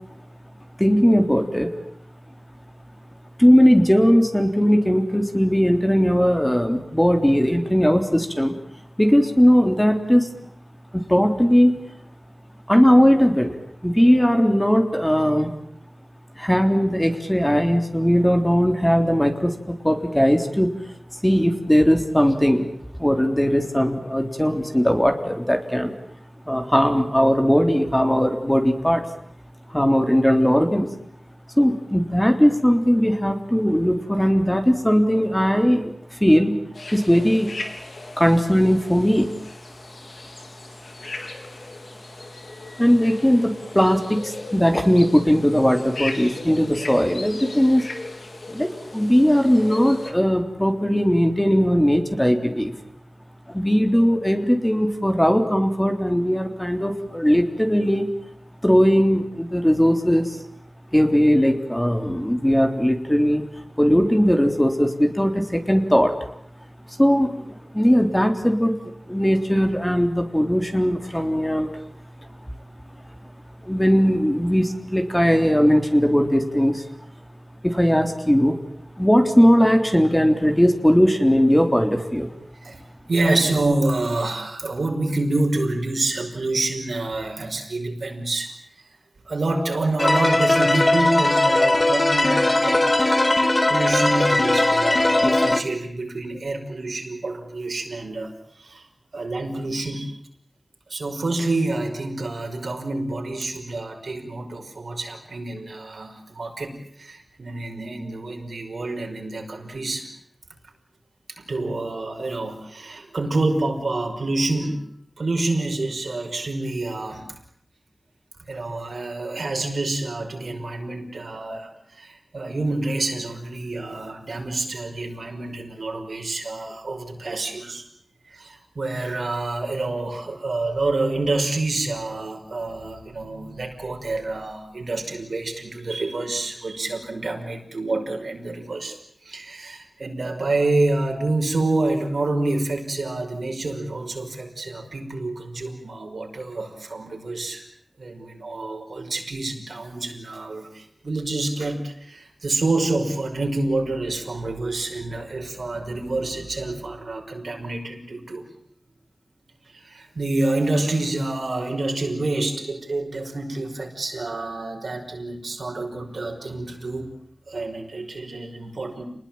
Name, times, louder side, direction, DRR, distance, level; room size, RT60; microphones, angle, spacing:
voice 1, 0.8-1.7 3.4-8.6 9.0-10.3 10.9-11.8 12.7-13.6 13.8-15.5 16.4-20.7 21.2-22.7 23.0-25.9 26.5-29.0 29.7-30.9 31.6-36.5 36.9-37.5 38.2-39.3 42.8-47.9 48.5-52.7 53.5-58.1 58.6-60.4 60.9-63.4 63.8-66.1 66.9-67.4 67.7-68.8 69.1-71.8 73.6-76.8 77.6-78.6 79.0-82.3, equal, 10° left, 5 dB, 3.5 m, -19 dB
sound 1, 36.7-50.1, left 2 dB, 70° left, 3.8 m, -38 dB
voice 2, 83.1-88.8 89.2-98.9 99.1-100.2 100.9-110.1 111.3-114.9 115.2-117.3 118.5-127.9 128.3-147.6 148.0-158.4 159.7-167.1 167.5-169.0, right 2 dB, 80° right, 3 dB, 5.6 m, -27 dB
sound 2, 90.0-95.6, left 2 dB, 35° left, 1.9 m, -19 dB
29.0 x 20.5 x 9.0 m, 0.68 s
wide cardioid pair, 70°, 0 cm